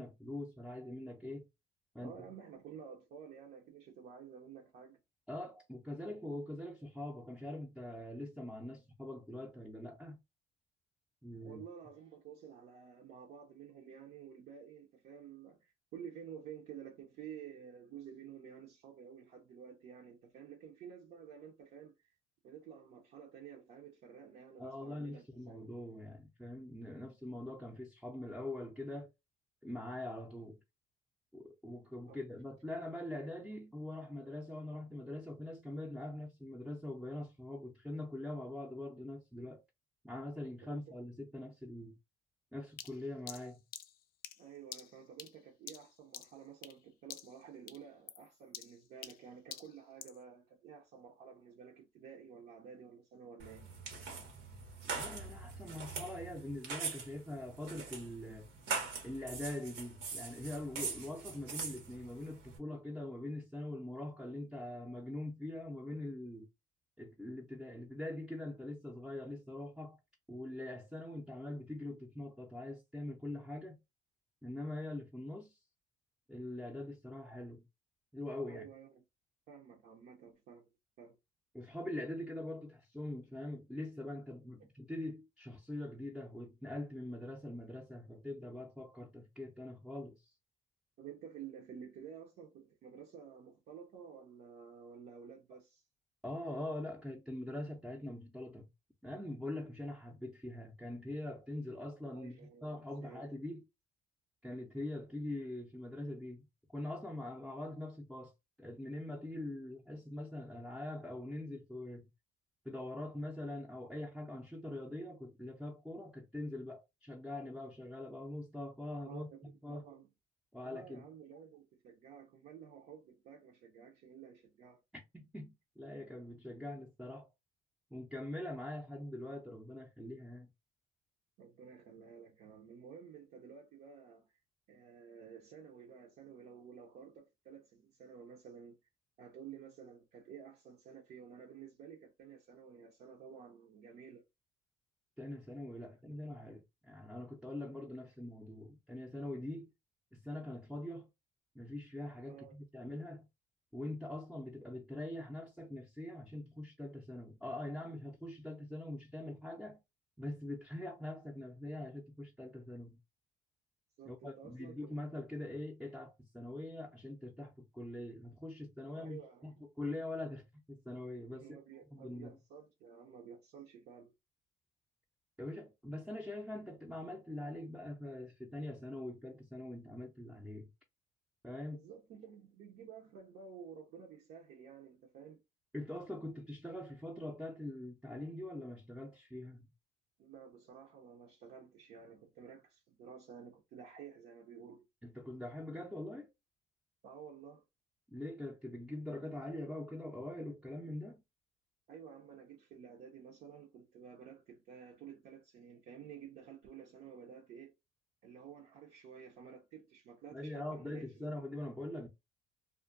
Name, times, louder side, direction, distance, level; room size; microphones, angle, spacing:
voice 1, 0.0-1.5 1.9-2.1 5.3-10.2 11.2-11.6 24.6-29.1 29.6-30.6 31.3-39.6 40.0-42.0 42.5-43.6 54.9-58.5 59.0-66.5 67.0-70.0 70.3-73.8 74.4-75.6 76.3-77.7 78.1-78.7 81.5-90.3 96.2-98.7 99.0-103.6 104.4-106.5 106.7-108.3 108.6-112.1 112.6-119.8 120.5-121.0 124.9-127.3 127.9-130.5 145.2-149.7 150.1-151.1 151.5-153.3 153.7-159.8 160.2-163.0 164.1-171.6 171.9-172.4 175.4-180.7 181.4-181.8 185.7-189.7 195.0-196.3 198.1-201.2 210.3-212.1, left 1 dB, ahead, 0.5 m, -43 dB
voice 2, 2.0-5.0 11.4-22.0 22.4-25.7 32.1-32.2 40.6-40.9 44.4-53.7 78.5-79.0 79.5-80.7 81.0-81.1 91.0-95.8 102.1-102.7 103.0-103.2 119.0-120.1 120.6-124.8 131.4-134.3 134.7-138.8 139.2-144.2 152.3-152.5 164.0-165.0 168.8-169.5 171.3-174.1 181.7-185.4 190.2-194.8 197.0-197.6 201.9-207.7 208.2-211.4, right 7 dB, 70° right, 0.7 m, -52 dB
sound 1, 42.8-46.8 47.1-47.4 47.7-50.2, left 10 dB, 65° left, 0.4 m, -49 dB
sound 2, 53.4-62.6, right 5 dB, 90° right, 1.0 m, -43 dB
2.4 x 2.1 x 2.5 m
cardioid pair, 110°, 17 cm